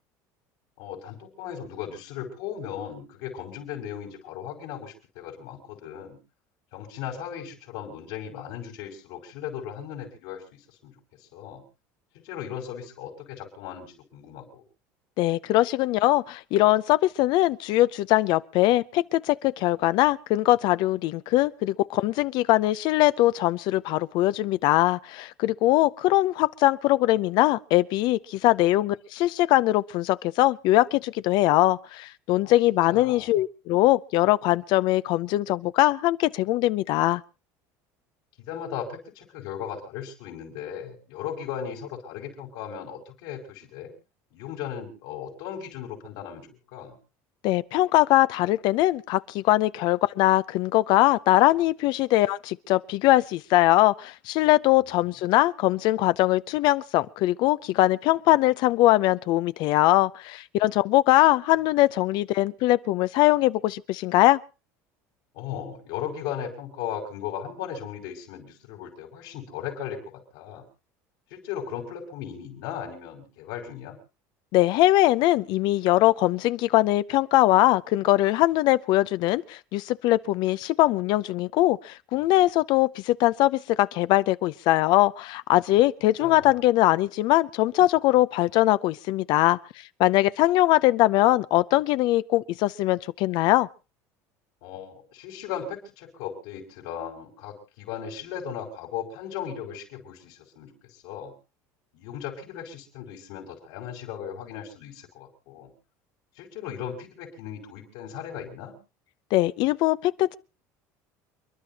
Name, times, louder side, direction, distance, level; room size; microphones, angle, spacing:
voice 1, 0.8-6.2 6.7-11.0 11.3-11.6 12.2-14.6 32.4-32.5 32.9-33.3 38.4-43.9 44.3-47.0 54.8-55.0 65.3-70.6 71.3-74.0 86.2-86.6 94.6-101.3 101.9-105.7 106.4-108.7, left 9 dB, 80° left, 5.8 m, -37 dB
voice 2, 15.2-37.2 47.4-64.4 74.5-89.6 90.0-93.7 109.3-110.3, left 16 dB, 65° left, 0.6 m, -21 dB
29.0 x 11.0 x 2.9 m
supercardioid pair, 110°, 8 cm